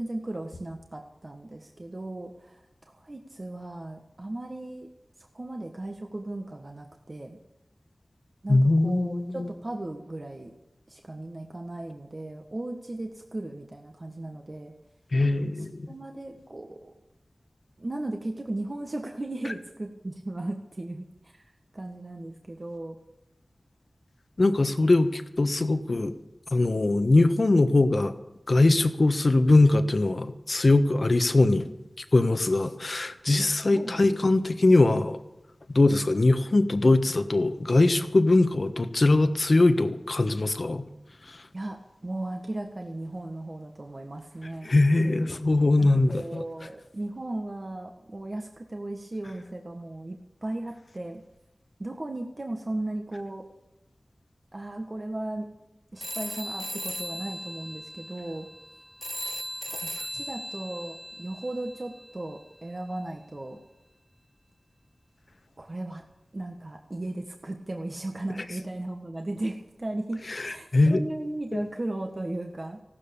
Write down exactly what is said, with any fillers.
全然苦労しなかったんですけど、ドイツはあまりそこまで外食文化がなくて、なんかこうちょっとパブぐらいしかみんな行かないので、お家で作るみたいな感じなので、えそこまでこうなので結局日本食を家で作ってしまうっていう感じなんですけど。なんかそれを聞くとすごく、あの、日本の方が外食をする文化っていうのは強くありそうに聞こえますが、実際体感的にはどうですか？日本とドイツだと外食文化はどちらが強いと感じますか？いや、もう明らかに日本の方だと思いますね。へえ、そうなんだ。こう日本はもう安くて美味しいお店がもういっぱいあって、どこに行ってもそんなにこう、ああ、これは失敗したなってことはないと思うんですけど、こっちだとよほどちょっと選ばないと、これはなんか家で作っても一緒かなみたいなものが出てきたり、そういえ、う意味では苦労というか。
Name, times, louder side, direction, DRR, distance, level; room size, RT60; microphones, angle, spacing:
voice 1, 0.0-4.9 5.3-7.4 8.4-10.5 10.9-14.7 15.9-16.9 17.8-21.3 21.7-23.0 33.7-34.2 41.5-44.7 45.0-45.4 45.8-51.2 51.8-53.5 54.5-55.5 55.9-58.5 59.7-63.6 65.6-66.1 66.3-72.8, right 1 dB, 45° right, 3 dB, 1.6 m, -36 dB
voice 2, 8.5-9.5 15.1-15.9 24.4-26.2 26.5-28.1 28.5-31.7 32.0-35.2 35.7-40.9 41.3-41.4 44.6-46.4 70.3-71.0 71.5-71.6, left 2 dB, 60° left, 9 dB, 1.3 m, -22 dB
sound 1, 56.0-62.1, equal, 5° right, 1.3 m, -38 dB
15.5 x 13.0 x 7.1 m, 0.94 s
cardioid pair, 40°, 0 cm